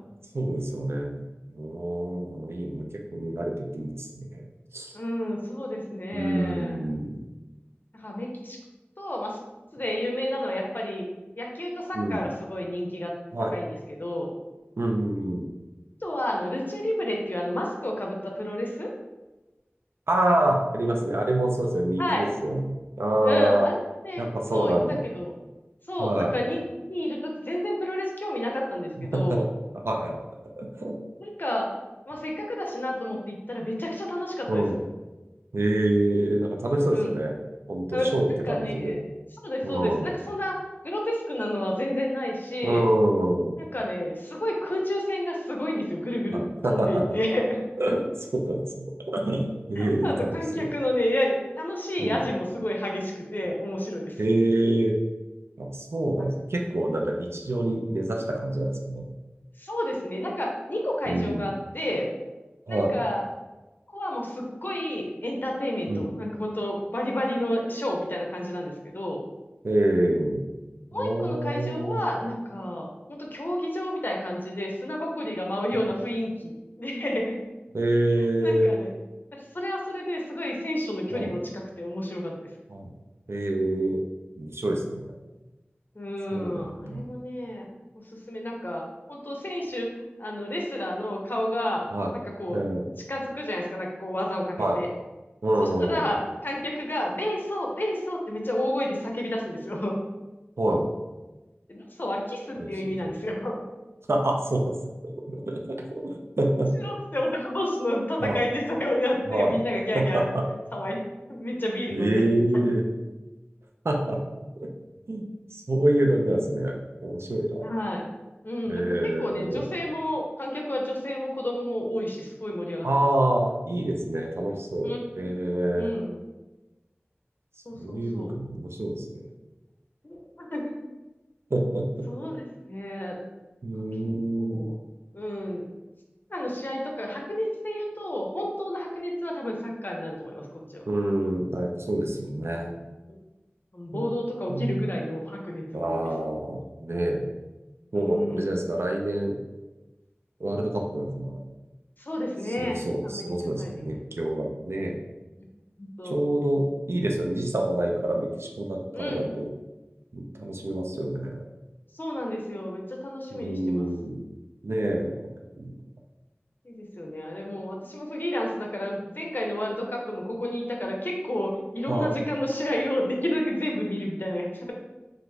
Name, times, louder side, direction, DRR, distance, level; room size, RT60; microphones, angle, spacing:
voice 1, 0.3-1.2 1.5-2.9 3.1-4.5 4.7-5.0 6.1-7.2 11.9-12.2 13.3-13.5 14.8-15.5 20.1-23.7 24.2-25.0 26.0-26.4 29.0-29.5 29.8-30.2 30.6-31.0 34.5-34.8 35.5-37.4 37.7-39.0 39.6-40.1 42.6-43.6 46.3-47.0 47.8-48.1 48.3-50.7 52.0-52.2 54.2-55.0 55.6-59.0 61.1-61.5 62.7-63.0 65.9-66.1 69.6-70.4 70.9-72.1 77.7-78.7 81.1-81.3 82.7-82.9 83.3-84.0 84.4-85.0 86.3-87.0 91.9-92.1 92.5-92.9 94.6-94.8 95.4-96.1 100.6-100.8 102.6-102.7 103.0-103.1 104.1-106.7 108.2-108.4 109.3-109.6 109.9-110.4 111.9-112.9 113.8-114.2 114.6-114.7 115.1-115.2 115.5-116.7 117.0-117.7 118.7-119.6 122.8-125.9 127.8-129.3 131.5-132.1 133.6-134.6 140.9-142.7 143.9-144.0 144.5-144.8 145.7-147.2 147.9-149.4 150.4-151.4 152.5-155.0 156.1-159.5 160.1-161.4 163.3-164.2 164.6-165.2 165.5-165.7 171.9-172.2, right 1 dB, 85° right, 1 dB, 0.4 m, -26 dB
voice 2, 4.9-6.8 7.9-8.6 9.0-9.4 9.7-11.0 11.4-13.1 13.5-14.3 16.0-18.9 22.0-22.3 23.2-23.8 24.0-24.8 25.0-25.3 25.9-26.6 26.9-29.4 31.2-31.8 32.1-34.7 36.9-37.1 37.9-38.1 38.5-39.0 39.4-40.6 40.8-42.8 43.7-46.4 46.7-47.6 49.8-54.2 59.6-62.1 62.7-63.2 63.9-69.2 70.9-77.4 78.4-78.9 79.3-82.5 85.9-89.9 90.2-91.9 92.4-92.6 93.1-94.9 95.6-100.0 101.7-103.5 106.8-110.3 110.7-112.2 117.6-118.0 118.4-122.9 124.8-125.0 125.7-126.2 127.7-128.3 130.0-130.7 132.1-133.2 133.8-133.9 134.4-134.8 135.1-135.6 136.3-140.8 143.7-146.1 147.9-148.6 152.0-153.8 155.8-156.2 158.9-159.3 161.9-163.9 166.6-174.7, left 1 dB, 50° left, 0 dB, 0.6 m, -30 dB
2.9 x 2.5 x 3.3 m, 1.1 s
wide cardioid pair, 40°, 4 cm